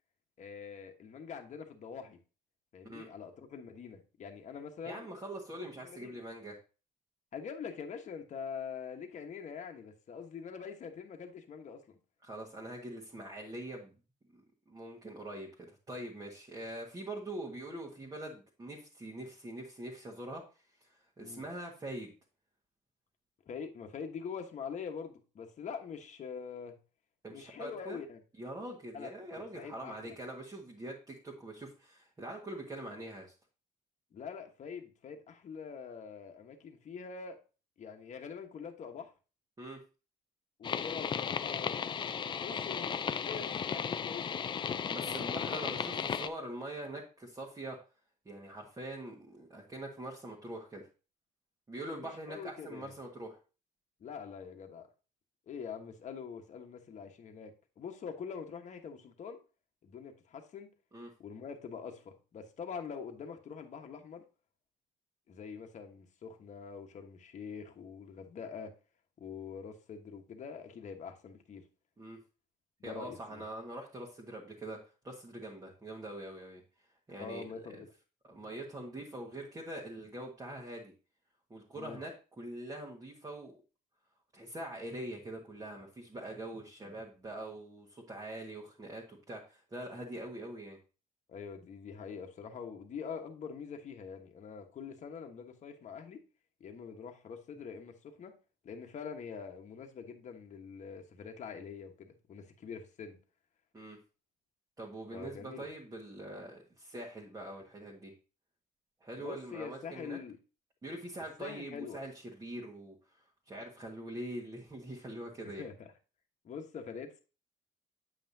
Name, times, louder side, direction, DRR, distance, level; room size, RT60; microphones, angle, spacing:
voice 1, 0.4-2.2 2.7-5.1 5.5-6.2 7.3-12.0 21.2-21.4 23.5-26.8 27.3-28.2 28.9-30.2 34.1-37.4 37.8-39.1 40.6-44.4 45.3-45.8 51.9-52.9 54.0-54.9 55.5-59.4 59.8-60.7 61.2-64.2 65.3-68.7 69.2-71.7 72.8-73.4 77.2-77.9 81.7-82.0 91.3-96.2 96.6-98.4 98.6-103.2 105.1-105.7 109.2-110.4 111.4-112.0 115.6-115.9 116.4-117.2, left 6 dB, 45° left, 4 dB, 1.2 m, -44 dB
voice 2, 4.8-6.6 12.2-14.0 14.3-20.4 20.8-22.1 27.2-28.0 28.4-33.3 39.6-39.8 44.9-47.8 48.2-50.9 51.7-53.4 60.9-61.1 72.0-72.2 72.8-74.8 75.0-76.6 77.1-77.8 78.3-80.9 81.5-83.5 84.3-90.8 103.7-104.0 104.8-108.1 109.0-110.2 110.8-113.0 113.5-115.7, right 1 dB, 20° right, -2 dB, 1.5 m, -43 dB
sound 1, 40.6-46.3, left 7 dB, 30° left, 0.4 m, -35 dB
8.4 x 5.7 x 2.7 m, 0.33 s
cardioid pair, 110°, 17 cm